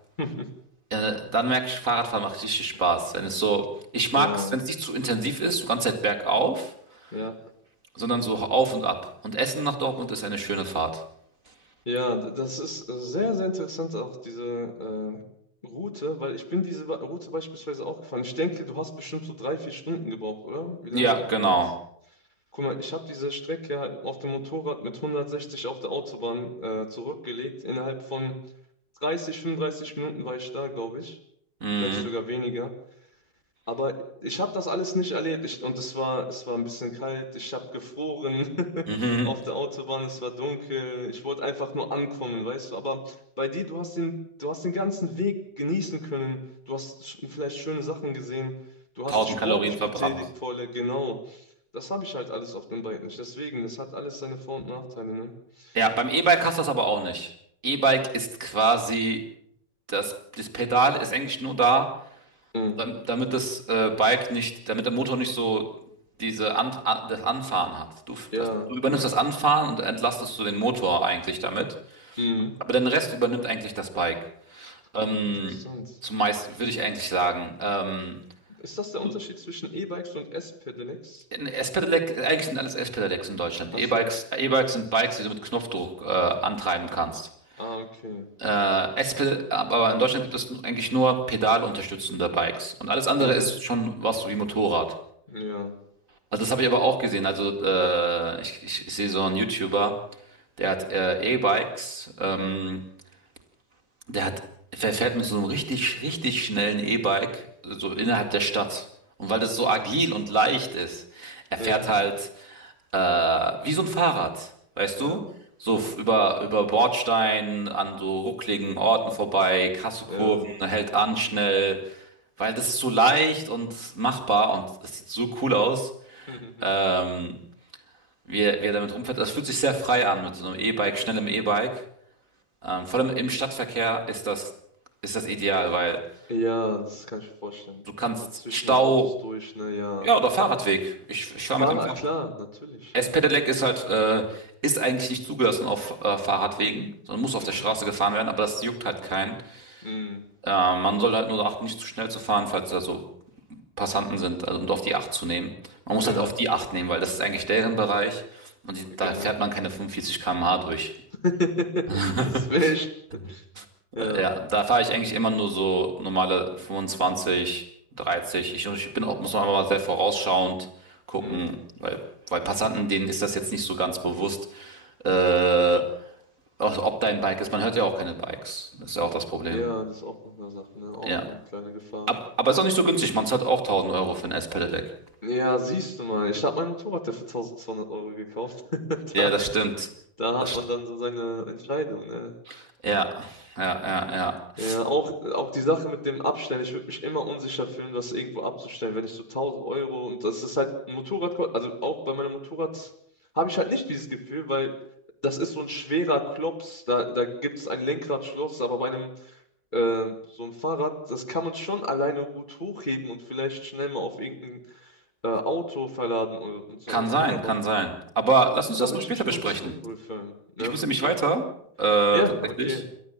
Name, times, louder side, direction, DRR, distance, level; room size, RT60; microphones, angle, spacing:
voice 1, 0.9-3.7 3.9-6.7 7.0-7.1 7.9-11.0 20.9-21.7 31.6-32.1 38.9-39.3 49.1-50.2 55.7-57.3 57.6-59.2 59.9-61.9 62.8-65.6 66.2-71.7 71.9-72.2 72.7-74.2 74.5-75.6 76.0-78.2 81.3-87.3 87.6-87.7 88.4-95.0 96.3-100.0 100.6-102.8 104.1-104.3 104.7-108.9 109.2-115.2 115.6-122.1 122.4-127.3 128.3-131.8 132.6-134.5 135.0-136.0 138.0-139.1 140.0-141.8 142.9-149.9 150.4-153.0 153.8-160.9 161.9-162.7 163.6-163.7 164.0-167.7 168.0-172.0 172.3-175.9 176.6-179.7 181.0-181.3 182.1-184.8 189.1-189.9 190.4-190.6 192.5-194.8 216.9-219.7 220.6-221.4 221.8-222.2 222.6-222.8, right 3 dB, 45° right, 5 dB, 2.4 m, -25 dB
voice 2, 4.2-4.6 7.1-7.3 11.9-15.2 15.6-21.2 21.5-21.6 22.5-28.3 29.0-31.2 31.8-32.7 33.7-33.9 34.2-38.8 39.2-46.4 46.7-48.5 49.0-50.1 50.4-51.4 51.7-55.3 55.6-55.8 62.5-62.8 68.3-69.0 72.2-72.5 75.5-76.0 78.6-80.5 80.8-81.2 83.7-84.1 87.6-88.3 93.2-93.5 95.3-95.7 107.9-108.2 109.4-109.7 111.6-111.9 115.0-115.2 115.7-115.8 120.1-120.4 126.3-126.7 128.3-128.4 136.3-137.8 138.5-138.9 139.2-140.1 141.6-143.2 147.4-147.7 149.8-150.2 156.0-156.3 158.9-159.4 161.2-162.9 163.3-163.4 164.0-164.2 171.2-171.5 179.5-182.1 185.2-188.8 189.1-189.3 190.2-192.3 194.6-202.9 203.3-204.7 205.2-209.3 209.7-214.9 215.2-217.5 218.8-220.7 221.0-221.2 222.1-222.8, left 1 dB, 25° left, 4 dB, 2.2 m, -30 dB
29.0 x 13.0 x 7.4 m, 0.71 s
omnidirectional pair, 2.1 m